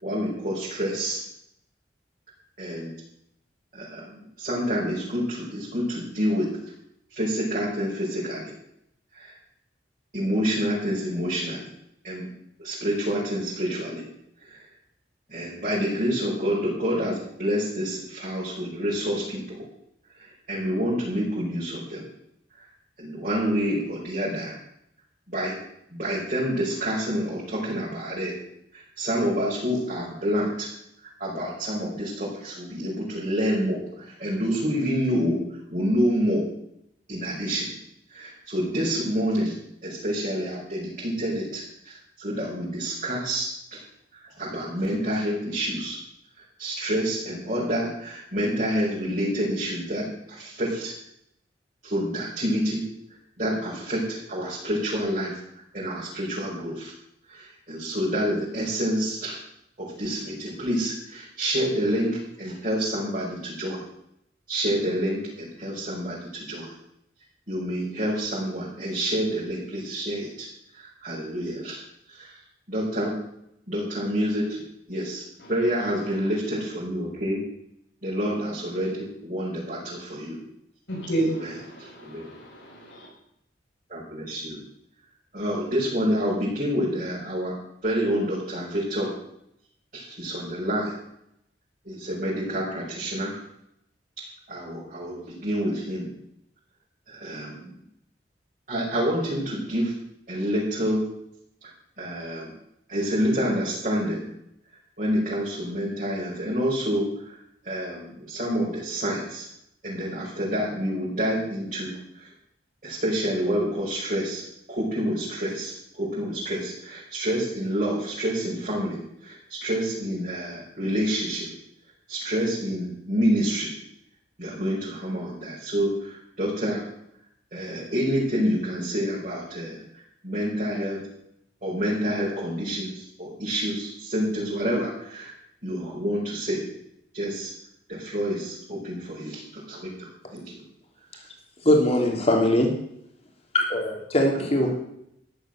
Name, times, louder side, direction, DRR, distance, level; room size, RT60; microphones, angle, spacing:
voice 1, 0.0-1.2 2.6-2.9 3.7-6.5 7.1-8.5 9.1-9.3 10.1-11.7 12.0-12.3 12.6-14.1 14.5-14.6 15.3-19.6 20.2-22.1 23.0-24.6 25.3-25.6 25.9-28.4 28.7-30.7 31.2-35.4 35.7-36.5 37.1-37.7 38.1-39.6 39.8-43.8 44.4-46.0 46.6-50.9 51.8-52.8 53.4-55.4 55.7-56.9 57.3-59.4 59.8-63.8 64.5-66.7 67.5-70.5 70.8-71.8 72.1-72.3 72.7-73.2 73.7-74.6 74.9-75.2 75.5-77.4 78.0-80.4 81.2-82.3 83.9-84.6 85.3-87.6 87.8-89.1 89.9-90.9 91.9-93.4 94.5-96.1 97.1-97.7 98.7-99.9 100.3-101.0 102.0-102.5 102.9-104.2 105.0-107.4 107.6-109.5 109.8-112.3 112.8-114.4 114.7-121.5 122.1-123.7 124.4-126.8 127.5-129.8 130.2-131.0 131.6-135.3 135.6-136.6 137.1-137.5 137.9-140.6 144.6-144.7, equal, 45° right, -8 dB, 5.5 m, -28 dB
voice 2, 80.9-83.1, right 1 dB, 90° left, -3 dB, 5.4 m, -31 dB
voice 3, 141.6-142.7 143.5-144.7, left 1 dB, 35° left, 2 dB, 3.3 m, -21 dB
14.0 x 11.0 x 6.7 m, 0.75 s
head